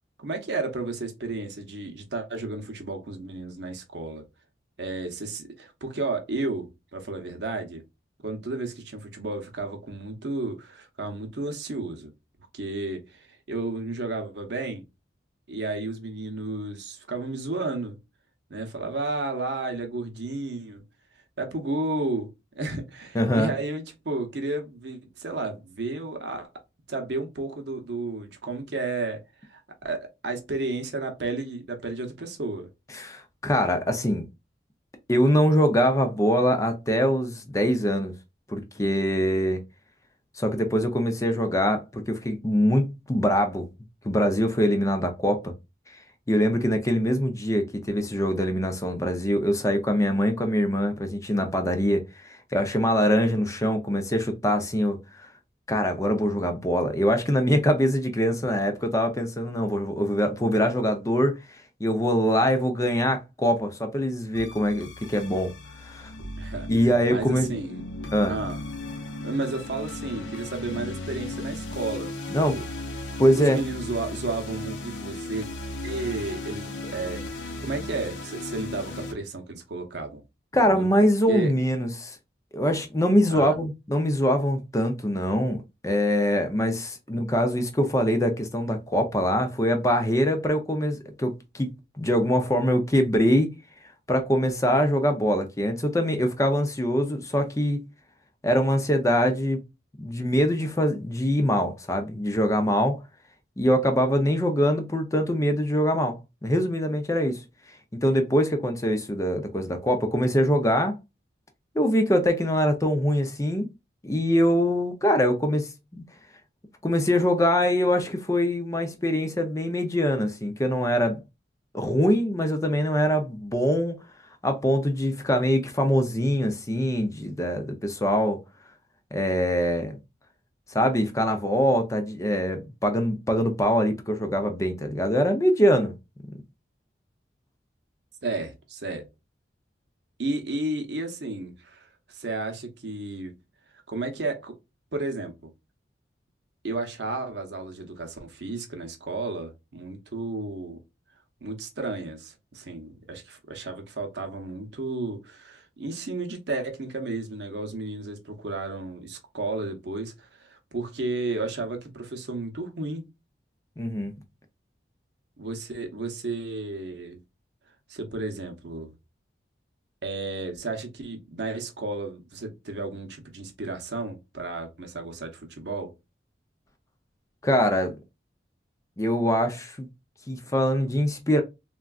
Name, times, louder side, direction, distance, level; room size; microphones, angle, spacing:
voice 1, 0.2-4.3 4.8-7.8 8.2-12.1 12.5-14.8 15.5-18.0 18.5-20.8 21.4-22.3 22.6-26.5 26.9-29.2 29.5-32.7 66.4-66.7 67.1-67.8 68.3-68.6 69.2-72.1 72.5-72.7 73.4-75.5 75.8-77.2 77.6-80.2 80.6-80.9 81.3-81.5 83.3-83.6 138.2-139.1 140.2-143.3 143.9-144.5 144.9-145.5 146.6-150.8 151.4-163.0 165.4-167.2 167.9-168.9 170.0-175.9, right 2 dB, 70° right, 0.7 m, -32 dB
voice 2, 23.1-23.5 32.9-34.3 35.1-38.1 38.5-39.6 40.3-43.7 44.0-45.5 46.3-55.3 55.7-65.5 65.8-66.1 66.7-67.5 68.1-68.3 72.3-72.6 73.2-73.6 80.5-82.2 82.5-85.6 85.8-93.5 94.1-97.8 98.4-99.6 100.0-103.0 103.6-107.4 108.0-111.0 111.7-113.7 114.0-116.0 116.8-121.2 121.7-124.0 124.4-128.4 129.1-130.0 130.7-135.9 136.2-136.4 163.8-164.1 177.4-177.9 179.0-179.9 180.3-181.4, equal, 15° left, 0.4 m, -23 dB
sound 1, 64.3-79.1, left 2 dB, 85° left, 0.6 m, -36 dB
3.6 x 2.2 x 2.3 m
head